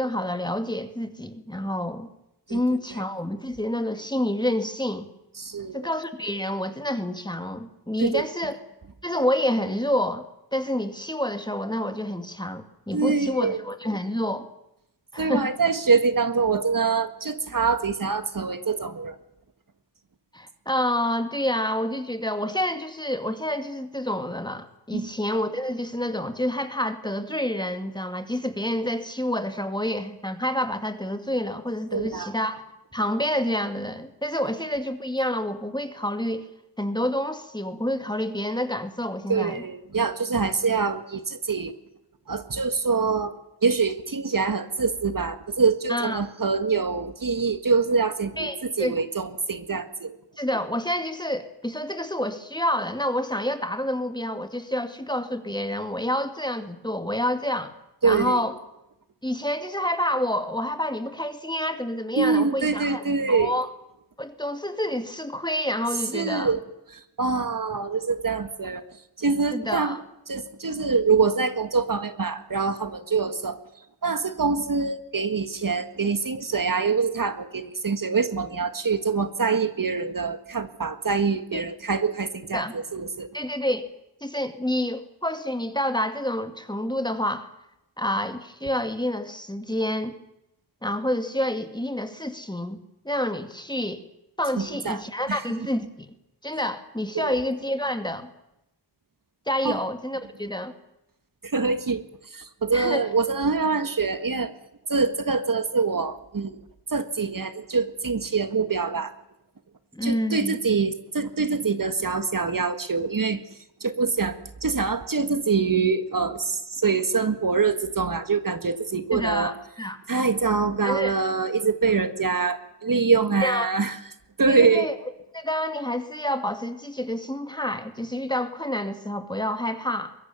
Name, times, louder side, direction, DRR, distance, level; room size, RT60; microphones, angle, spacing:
voice 1, 0.0-2.1 2.5-5.1 5.7-8.5 9.0-10.2 10.5-14.5 15.1-15.5 20.3-32.6 32.9-36.5 36.8-39.6 45.9-46.2 48.4-48.9 50.4-57.7 58.0-58.5 59.2-63.7 64.2-66.5 69.5-70.0 81.5-81.6 82.5-82.7 83.3-83.9 84.2-87.5 88.0-90.1 90.8-94.0 94.4-96.1 96.4-98.3 99.5-100.7 102.7-103.0 109.9-110.6 119.1-120.0 120.8-121.1 123.4-123.7 124.5-124.9 125.3-130.2, left 1 dB, 10° left, 9 dB, 2.3 m, -28 dB
voice 2, 5.4-5.9 8.0-8.2 12.9-13.6 15.2-19.2 24.9-25.1 31.9-32.3 39.3-41.8 42.3-50.1 58.0-58.4 62.2-63.6 66.1-66.6 66.9-68.8 69.2-70.0 70.3-73.6 74.0-83.3 94.6-95.4 97.1-97.4 99.6-99.8 101.4-104.5 104.9-106.6 106.9-109.1 110.0-119.5 120.1-124.0 124.4-124.9, right 4 dB, 50° right, 10 dB, 1.7 m, -25 dB
23.5 x 22.5 x 7.1 m, 0.86 s
wide cardioid pair, 90°, 42 cm